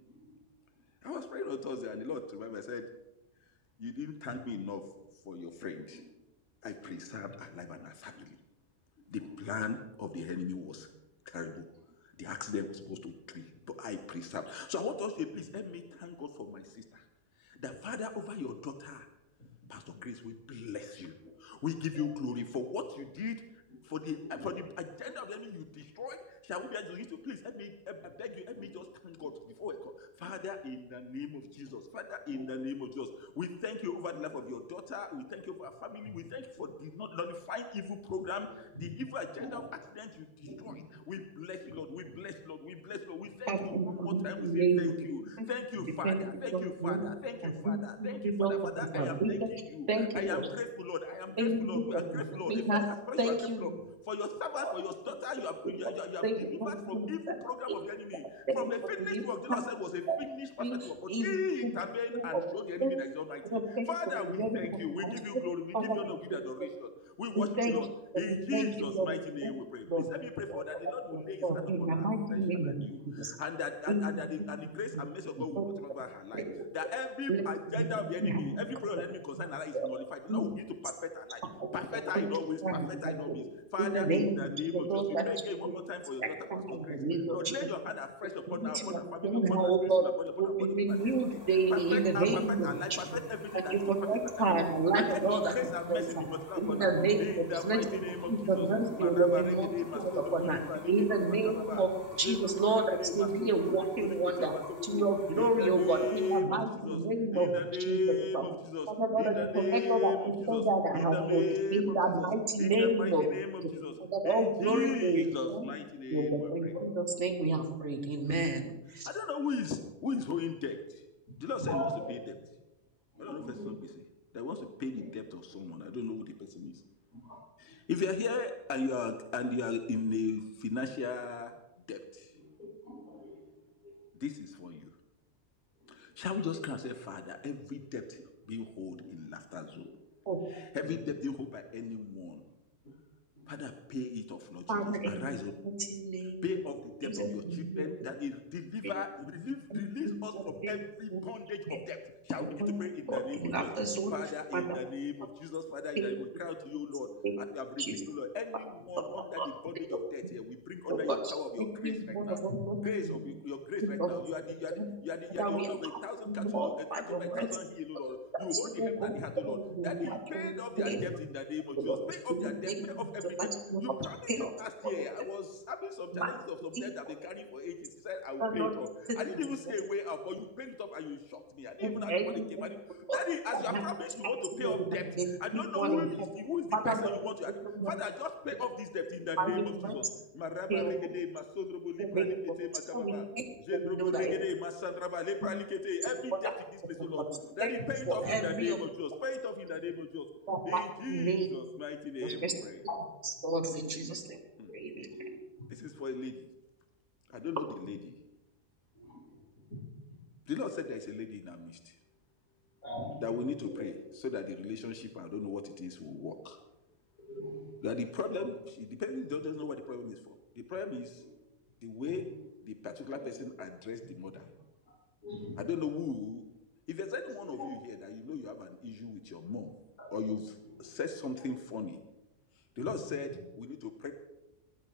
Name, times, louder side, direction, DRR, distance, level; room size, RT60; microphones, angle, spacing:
voice 1, 1.0-2.9 3.8-4.8 5.2-6.0 6.6-8.4 9.1-10.9 11.3-11.6 12.2-17.1 17.4-19.1 19.7-23.4 23.8-39.6 39.9-53.3 53.6-53.7 54.0-66.9 67.2-67.9 68.2-71.4 71.8-76.4 76.7-81.4 81.7-83.4 83.7-87.0 87.3-90.1 90.4-90.5 91.0-91.4 91.7-93.8 94.5-94.6 94.9-96.9 97.2-98.7 99.0-100.9 101.4-101.8 102.2-105.1 105.4-107.0 107.3-108.9 109.2-110.6 110.9-112.3 112.6-113.9 114.2-116.7 119.0-121.0 121.4-122.2 123.2-123.9 124.3-126.8 127.6-131.5 131.9-132.3 134.1-134.9 135.9-138.2 138.5-139.9 140.5-142.4 143.5-145.5 146.4-152.0 152.2-153.7 154.1-157.1 157.4-162.4 162.8-169.6 169.8-173.5 173.8-174.3 174.6-185.1 185.4-187.5 187.9-190.0 190.3-192.3 192.6-193.2 193.6-197.2 197.6-200.3 200.6-202.8 204.6-204.7 205.7-206.5 207.3-208.1 210.5-212.0 213.2-216.6 217.8-221.2 221.8-222.2 222.6-224.4 225.6-226.4 226.9-229.7 230.1-232.0 232.8-234.1, left 5 dB, 55° left, 8 dB, 1.1 m, -38 dB
voice 2, 23.9-24.5 28.5-28.6 32.3-32.4 38.7-38.9 39.4-39.6 40.4-40.8 41.1-41.2 41.6-41.8 42.0-42.2 45.7-45.8 77.3-77.5 121.6-122.2 123.1-123.8 124.9-125.1 127.2-127.4 127.7-127.8 132.4-133.4 133.8-134.0 135.8-135.9 136.5-136.6 138.9-139.1 139.8-139.9 140.7-141.1 143.3-143.5 146.7-146.8 156.1-156.2 165.6-165.8 171.9-172.0 191.0-191.1 198.2-198.3 202.5-202.6 203.8-204.1 205.1-205.4 205.8-205.9 208.9-209.7 212.8-213.9 217.3-217.7 222.1-222.4 223.1-223.5 224.9-225.0 225.2-225.6 227.4-227.5 230.0-230.1 231.4-231.5 232.8-232.9, left 1 dB, 90° left, -3 dB, 6.1 m, -43 dB
voice 3, 43.5-44.9 45.4-45.5 46.0-46.2 46.5-47.0 47.4-49.5 49.9-50.5 51.4-52.8 53.2-53.7 54.6-54.7 56.2-57.4 58.5-58.6 59.1-59.2 59.5-59.6 60.1-60.2 60.6-60.7 61.1-61.4 61.6-61.7 62.1-62.4 62.8-62.9 63.5-63.9 64.4-65.4 65.7-66.0 66.6-66.7 67.4-67.8 68.1-69.2 69.4-69.5 69.9-70.0 70.5-70.6 71.1-72.8 73.1-73.3 73.9-74.3 75.6-75.7 76.3-76.5 77.3-77.9 78.2-78.6 79.7-79.9 80.3-80.4 81.6-82.0 82.6-83.4 83.8-85.3 85.6-85.7 86.2-87.6 88.5-90.0 90.4-92.7 93.5-95.5 95.9-96.1 96.6-98.0 98.3-99.7 99.9-100.6 100.9-101.9 102.2-104.5 104.8-107.5 107.9-108.5 108.9-111.4 111.7-113.3 113.6-113.7 114.1-115.7 116.1-119.1 140.3-140.4 144.7-145.3 145.6-146.5 147.0-147.9 149.7-149.8 150.1-150.7 151.1-151.2 151.7-151.8 152.6-152.7 153.1-154.1 154.5-154.8 156.0-156.1 157.2-157.3 157.8-157.9 159.4-159.5 160.9-163.2 163.8-164.1 164.8-164.9 165.4-166.0 166.3-167.5 168.8-169.1 169.4-170.5 170.8-171.0 171.8-172.0 172.4-172.9 173.4-173.9 174.3-174.5 174.8-174.9 176.1-176.3 178.4-178.7 179.1-179.2 181.8-182.7 183.1-183.2 183.5-183.8 184.6-185.3 185.5-186.1 186.7-187.2 187.6-187.9 189.4-189.9 190.7-190.9 192.0-192.3 192.9-193.4 193.7-194.3 196.4-196.5 197.6-197.7 198.1-198.8 200.5-201.5 202.2-202.5 203.2-204.4 204.7-205.1, right 2 dB, 55° right, 4 dB, 2.0 m, -31 dB
sound 1, 90.9-106.4, left 1 dB, 15° left, 2.8 m, -50 dB
20.0 x 14.5 x 3.4 m, 0.98 s
omnidirectional pair, 1.5 m